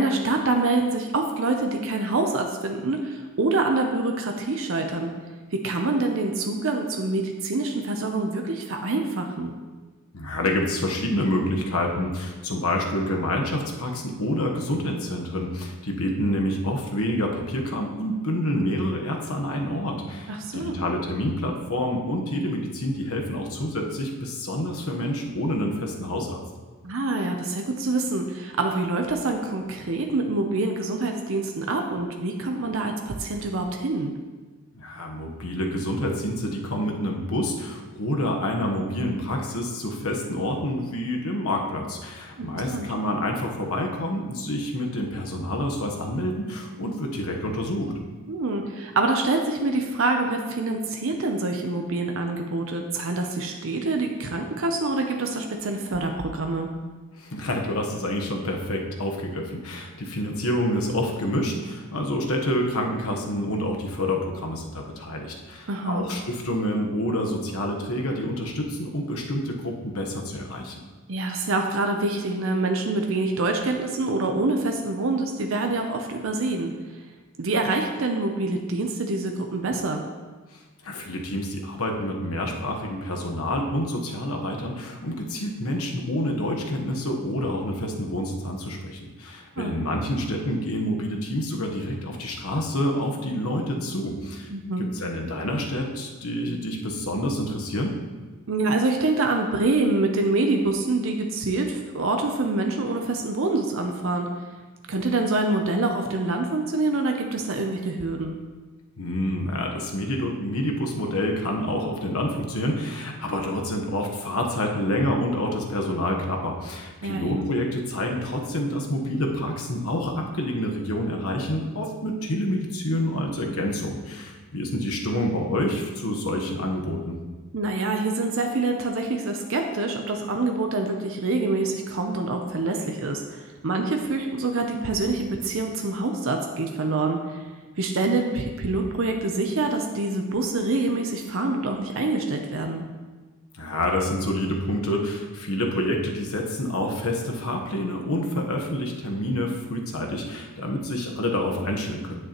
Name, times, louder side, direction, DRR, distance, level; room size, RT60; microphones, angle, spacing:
voice 1, 0.0-5.1 5.5-9.5 20.3-20.8 26.8-34.1 42.4-42.9 48.3-56.7 65.7-66.0 71.1-76.7 77.4-80.1 89.6-89.7 94.5-94.9 98.5-104.3 104.9-108.4 117.0-117.6 127.5-137.5 137.8-142.8, right 2 dB, 65° right, 3 dB, 0.7 m, -26 dB
voice 2, 10.1-26.4 34.7-47.9 57.2-70.8 80.8-94.5 94.8-97.9 109.0-127.2 143.6-152.1, left 1 dB, 90° left, 1 dB, 1.2 m, -28 dB
9.4 x 8.1 x 3.0 m, 1.3 s
head